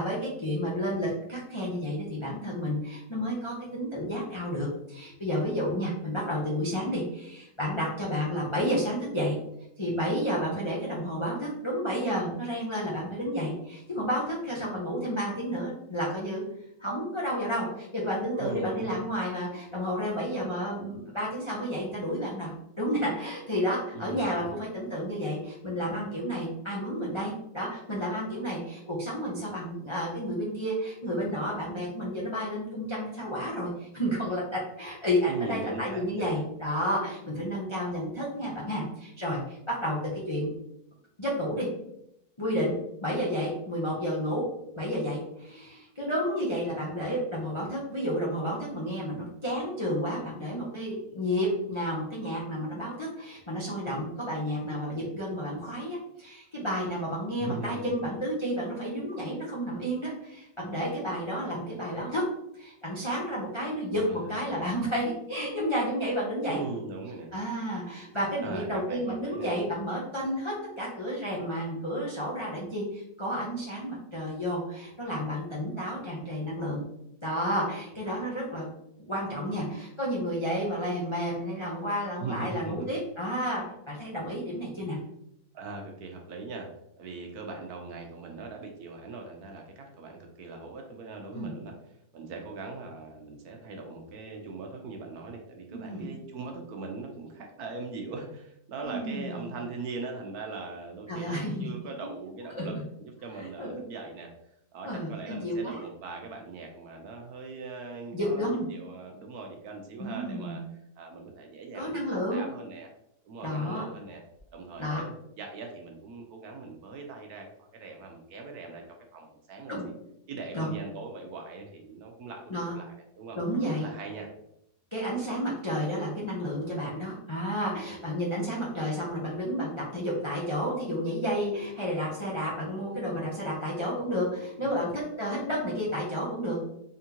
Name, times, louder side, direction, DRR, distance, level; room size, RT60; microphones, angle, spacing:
voice 1, 0.0-9.3 9.8-16.4 16.8-22.5 22.8-40.5 41.2-41.7 42.4-42.7 43.0-44.5 44.8-62.2 62.5-66.6 67.3-76.8 77.2-78.7 79.0-85.0 91.3-91.5 95.7-96.1 98.8-99.5 101.1-101.7 102.6-102.8 103.4-103.8 104.8-105.8 108.1-108.7 110.0-110.6 111.7-112.4 113.4-113.8 114.8-115.0 119.7-119.9 120.5-120.7 122.5-122.7 123.4-123.9 124.9-136.6, equal, 40° left, -5 dB, 0.4 m, -31 dB
voice 2, 18.3-19.0 23.9-24.5 35.3-36.2 57.4-57.9 63.9-64.7 66.5-67.3 68.4-69.5 82.2-82.9 85.5-86.7 87.0-91.7 92.1-104.3 104.7-110.6 111.0-112.9 113.2-114.2 114.5-118.8 119.1-119.9 120.3-123.4 123.8-124.3 134.6-134.7, right 3 dB, 65° right, 2 dB, 1.1 m, -40 dB
3.8 x 3.6 x 2.8 m, 0.78 s
omnidirectional pair, 1.9 m